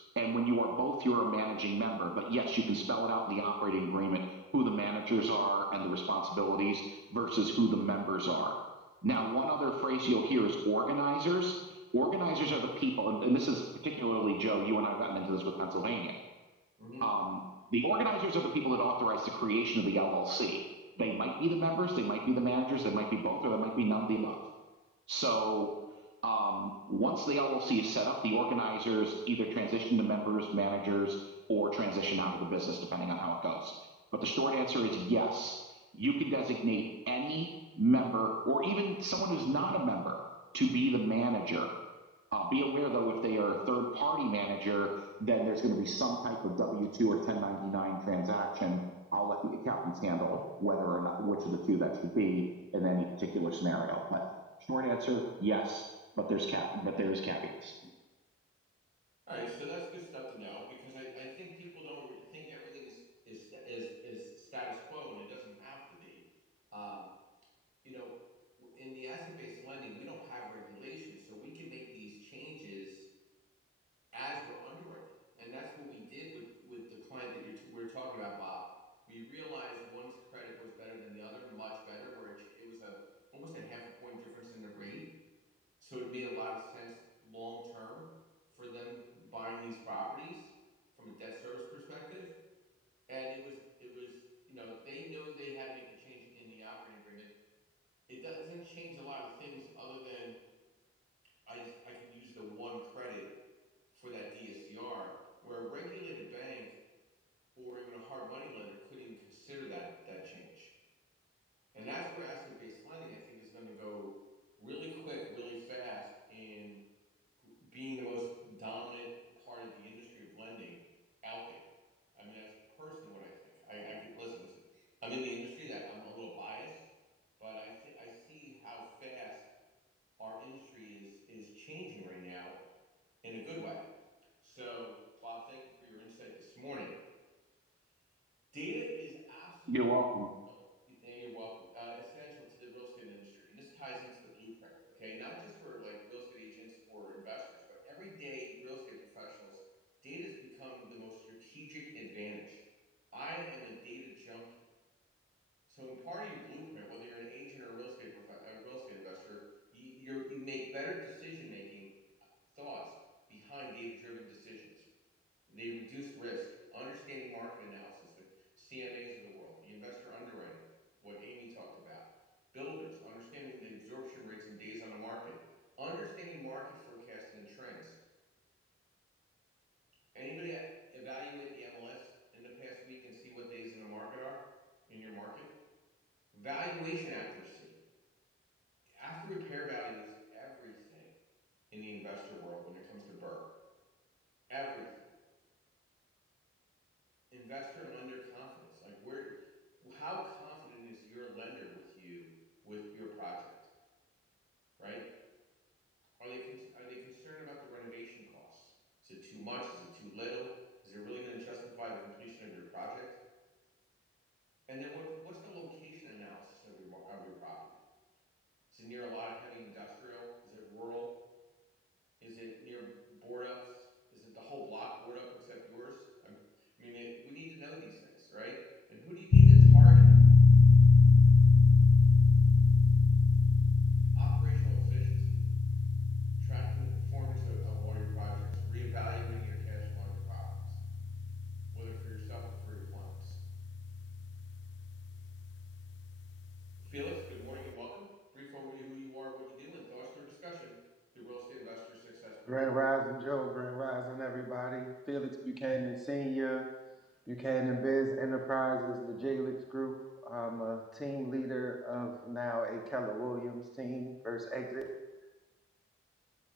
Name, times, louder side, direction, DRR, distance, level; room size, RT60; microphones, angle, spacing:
voice 1, 0.2-8.5 9.0-11.5 11.9-16.1 17.0-17.4 17.7-20.6 21.0-24.4 25.1-25.7 26.2-31.2 31.5-33.7 34.1-35.6 35.9-37.5 37.8-40.2 40.5-41.7 42.3-48.8 49.1-52.4 52.7-54.2 54.7-55.8 56.2-57.7 139.7-140.3, right 2 dB, 70° right, 2 dB, 1.5 m, -32 dB
voice 2, 59.3-66.2 66.7-67.1 67.8-68.1 68.6-73.0 74.1-75.0 75.3-78.6 79.1-83.0 83.3-85.1 85.8-88.1 88.5-90.5 90.9-92.3 93.1-94.2 94.5-97.3 98.1-100.3 101.5-103.2 103.9-105.1 105.4-106.7 107.6-110.7 111.7-114.1 114.6-116.8 117.4-119.1 119.4-120.8 121.2-121.6 122.1-126.8 127.4-129.4 130.2-132.5 133.2-133.8 134.4-136.9 138.5-139.9 140.5-149.6 150.0-152.6 153.1-154.5 155.7-159.4 159.7-161.9 162.6-162.9 163.3-164.8 165.5-168.2 168.6-170.6 171.0-172.1 172.5-175.4 175.8-178.0 180.1-184.4 184.9-185.5 186.3-187.7 188.9-191.1 191.7-193.4 194.5-195.0 197.3-199.3 199.8-202.3 202.6-203.5 204.8-205.0 206.2-208.7 209.0-210.5 210.8-213.1 214.7-217.7 218.7-221.1 222.2-228.6 228.9-230.0 234.2-235.4 236.4-240.8 241.7-243.4 246.8-248.1 248.3-250.7 251.1-252.6, equal, 45° right, -3 dB, 7.2 m, -47 dB
sound 1, 229.3-243.7, left 4 dB, 80° left, 0.4 m, -23 dB
voice 3, 252.5-256.7 257.3-264.9, right 2 dB, ahead, 0 dB, 1.5 m, -35 dB
14.0 x 9.3 x 9.1 m, 1.2 s
head